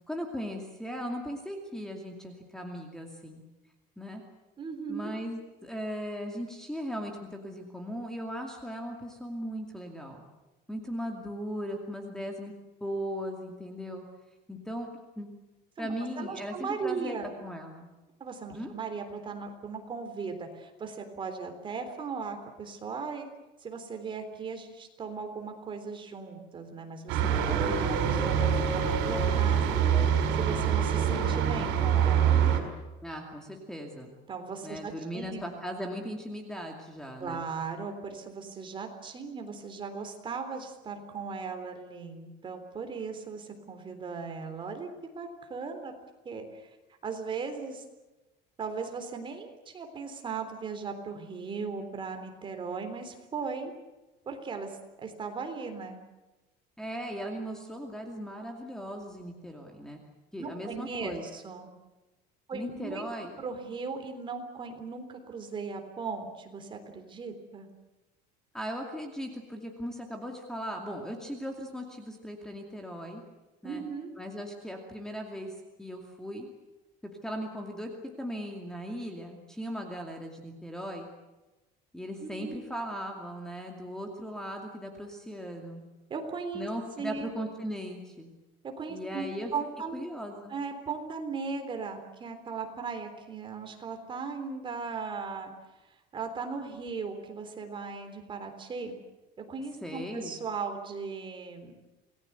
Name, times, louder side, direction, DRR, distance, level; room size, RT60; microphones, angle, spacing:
voice 1, 0.1-3.4 4.0-4.2 4.9-10.2 10.7-12.5 12.8-14.0 14.5-14.9 15.2-15.3 15.8-17.9 18.5-18.7 33.0-34.1 34.6-37.5 56.8-60.0 60.3-61.2 62.5-63.3 68.5-73.2 73.6-73.8 74.2-76.5 77.2-77.9 78.2-81.1 81.9-85.8 86.5-88.3 88.9-89.5 89.9-90.6 99.8-100.4, equal, 5° left, 2 dB, 2.5 m, -38 dB
voice 2, 4.6-5.1 15.8-17.3 18.2-23.3 23.6-29.8 30.3-32.6 34.3-35.4 37.2-45.9 46.3-46.7 47.0-47.8 48.6-53.7 54.3-56.0 60.4-61.7 62.5-63.1 63.4-67.7 73.6-74.1 82.2-82.6 86.1-86.7 87.0-87.3 88.6-89.3 89.5-90.1 90.5-95.5 96.1-98.9 99.5-101.7, right 5 dB, 25° right, 6 dB, 3.6 m, -38 dB
sound 1, 27.1-32.6, right 8 dB, 70° right, 5.6 m, -25 dB
28.0 x 19.5 x 8.1 m, 1.1 s
cardioid pair, 160°, 20 cm